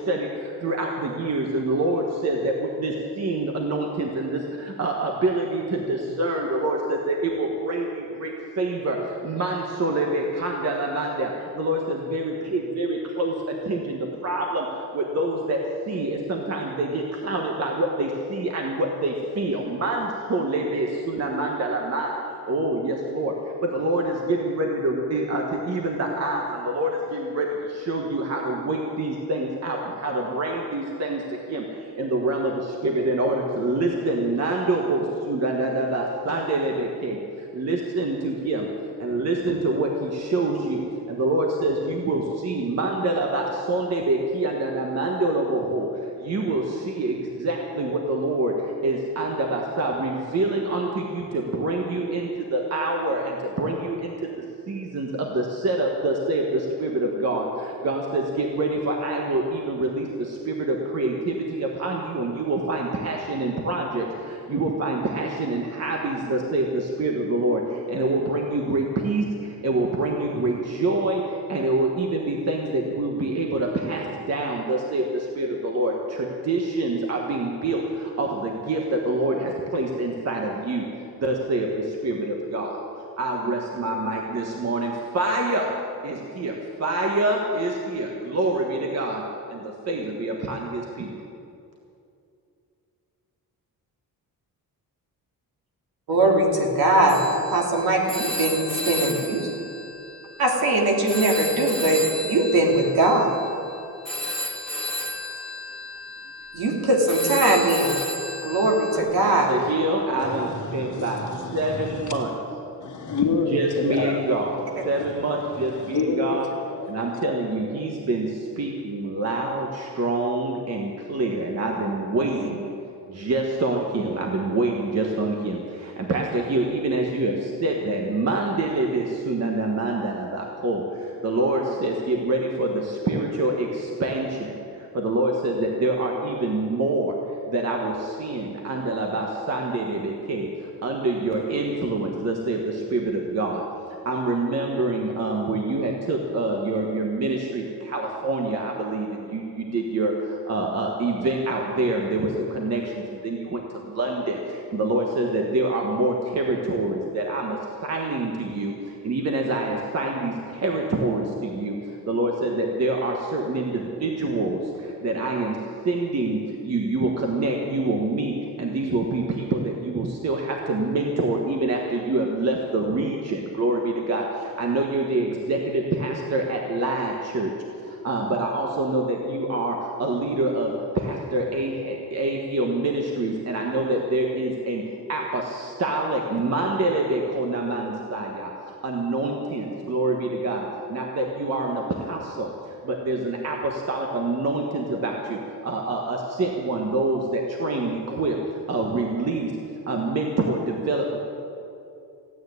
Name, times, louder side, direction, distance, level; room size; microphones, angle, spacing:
voice 1, 0.6-2.5 2.8-2.9 3.2-4.4 4.8-5.6 6.2-7.8 8.2-8.3 8.6-9.0 9.3-11.3 11.6-13.3 13.7-13.8 14.2-14.6 14.9-15.6 15.9-17.7 18.0-20.0 20.3-22.1 22.5-23.3 23.7-26.4 26.8-27.5 27.9-29.8 30.0-31.2 31.5-31.6 32.0-32.5 32.8-35.0 35.3-37.1 37.6-38.6 39.0-39.9 40.3-40.8 41.2-41.7 42.1-45.9 46.3-46.6 47.0-47.1 47.4-48.5 48.8-50.9 51.3-53.2 53.6-54.0 54.9-55.1 55.3-56.4 56.8-57.4 57.8-59.4 59.7-60.0 60.9-61.1 61.6-64.0 64.5-66.6 67.0-67.6 67.9-69.2 69.6-71.2 71.5-74.0 74.3-75.0 75.4-75.9 76.5-77.8 78.2-78.3 78.7-78.8 79.1-79.3 79.7-80.4 80.7-80.8 81.2-81.7 82.0-82.1 82.5-82.7 83.2-85.7 86.0-86.1 86.4-86.5 86.8-88.1 88.3-89.2 89.9-90.6 109.2-110.5 110.7-111.2 111.5-112.3 113.5-114.5 114.9-116.5 116.9-118.3 118.6-119.7 120.0-122.4 123.3-125.5 126.1-127.3 127.6-130.8 131.2-132.7 133.1-133.7 134.0-134.3 135.0-137.1 137.5-137.9 138.2-140.4 140.8-142.6 142.9-143.0 143.3-143.6 144.1-147.6 147.9-149.0 149.7-150.1 150.5-152.3 152.6-152.8 154.0-154.3 154.8-157.4 157.9-158.3 158.6-158.7 159.1-160.3 160.6-161.2 161.6-161.7 162.1-163.7 164.0-164.6 165.0-165.5 165.9-166.4 166.7-168.3 168.6-169.2 169.9-170.4 170.7-171.8 172.1-173.1 173.6-173.8 174.1-174.2 174.6-177.5 178.0-179.7 180.0-180.7 181.3-181.7 182.1-184.8 185.1-185.4 185.8-187.8 188.1-188.3 188.8-189.6 189.9-190.6 190.9-191.8 192.1-192.5 193.1-195.1 195.7-197.9 198.2-198.3 198.7-199.5 199.9-200.6 200.9-201.2, right 2 dB, 45° right, 1.4 m, -25 dB
voice 2, 96.1-99.4 100.4-103.3 106.5-108.0 108.4-109.5 122.3-122.5, right 2 dB, 80° right, 2.9 m, -21 dB
Telephone, 97.1-100.7 101.1-109.0, left 1 dB, ahead, 2.2 m, -33 dB
voice 3, 110.2-112.2 112.8-117.0, left 4 dB, 55° left, 2.0 m, -29 dB
16.0 x 9.4 x 9.7 m
wide cardioid pair, 150°, 36 cm